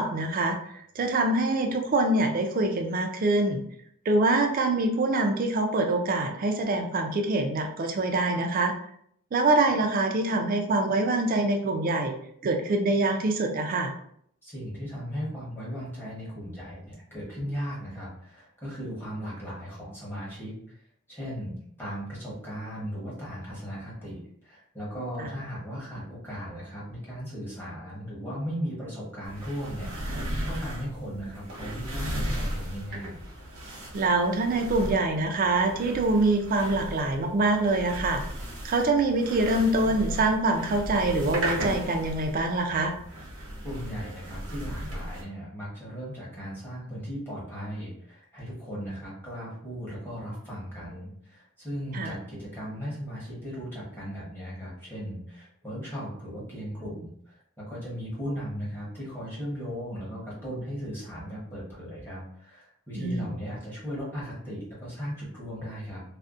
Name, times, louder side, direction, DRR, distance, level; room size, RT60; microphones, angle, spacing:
voice 1, 0.0-3.6 4.1-8.7 9.3-12.1 12.4-13.9 25.2-25.3 33.9-38.2 38.6-42.9 51.9-52.1 63.0-63.3, right 2 dB, 40° right, 4 dB, 0.4 m, -25 dB
voice 2, 14.4-20.8 21.1-33.2 43.6-66.0, equal, 10° left, -7 dB, 1.0 m, -37 dB
sound 1, 29.2-45.2, right 1 dB, 80° right, 0.8 m, -36 dB
2.5 x 2.1 x 2.4 m, 0.66 s
head